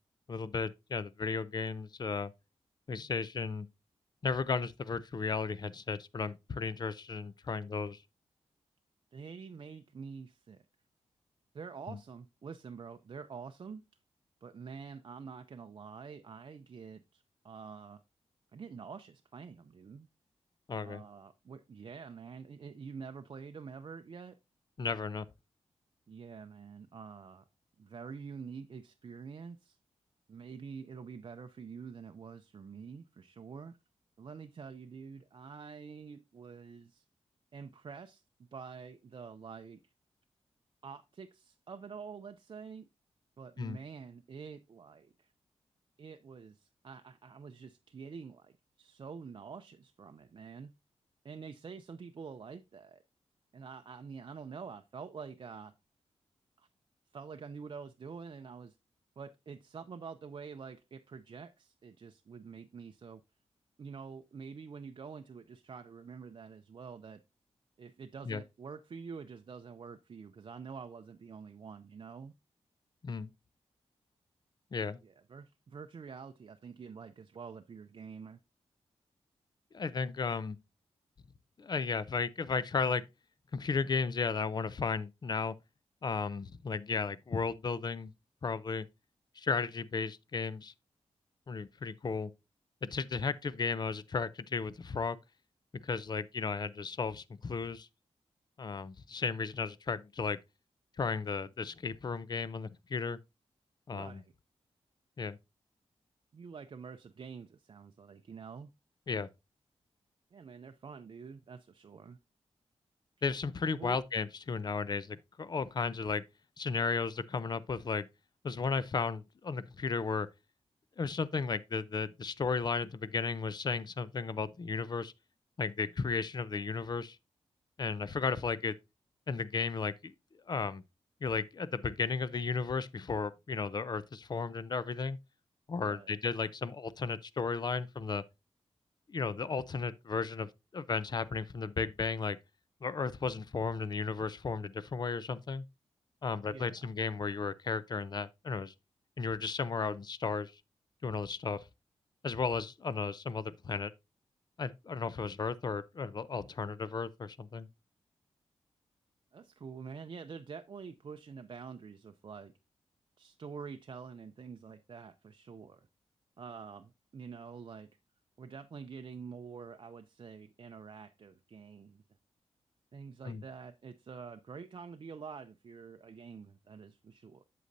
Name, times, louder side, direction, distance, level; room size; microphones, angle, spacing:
voice 1, 0.3-2.3 2.9-3.7 4.2-8.0 11.9-12.0 20.7-21.0 24.8-25.3 43.6-43.8 68.3-68.4 73.0-73.3 74.7-75.0 79.7-80.6 81.6-83.0 83.5-85.5 86.0-88.1 88.4-88.9 89.4-90.7 91.5-92.3 92.8-95.2 95.7-97.9 98.6-100.4 101.0-103.2 103.9-104.2 105.2-105.4 109.1-109.3 113.2-116.2 116.6-118.1 118.4-120.3 121.0-125.1 125.6-127.2 127.8-128.8 129.3-130.1 130.5-130.8 131.2-135.2 135.7-138.2 139.1-142.4 142.8-145.6 146.2-148.7 149.2-150.5 151.0-151.6 152.2-153.9 154.6-157.7 173.3-173.4, left 5 dB, 40° left, 0.5 m, -34 dB
voice 2, 9.1-10.6 11.5-13.9 14.4-18.0 18.5-20.1 20.8-24.4 26.1-27.4 27.8-29.8 30.3-33.8 34.2-37.0 37.5-39.9 40.8-42.9 43.4-45.3 46.0-50.7 51.2-53.0 53.5-55.7 56.6-56.7 57.1-58.7 59.2-63.2 63.8-67.2 67.8-72.3 75.0-78.4 103.9-104.3 106.3-108.7 110.3-112.2 113.8-114.0 135.8-136.2 146.4-146.9 159.3-162.5 163.2-165.9 166.4-167.9 168.4-172.0 172.9-177.4, right 5 dB, 50° right, 0.5 m, -47 dB
8.2 x 7.6 x 2.6 m
wide cardioid pair, 115°, 11 cm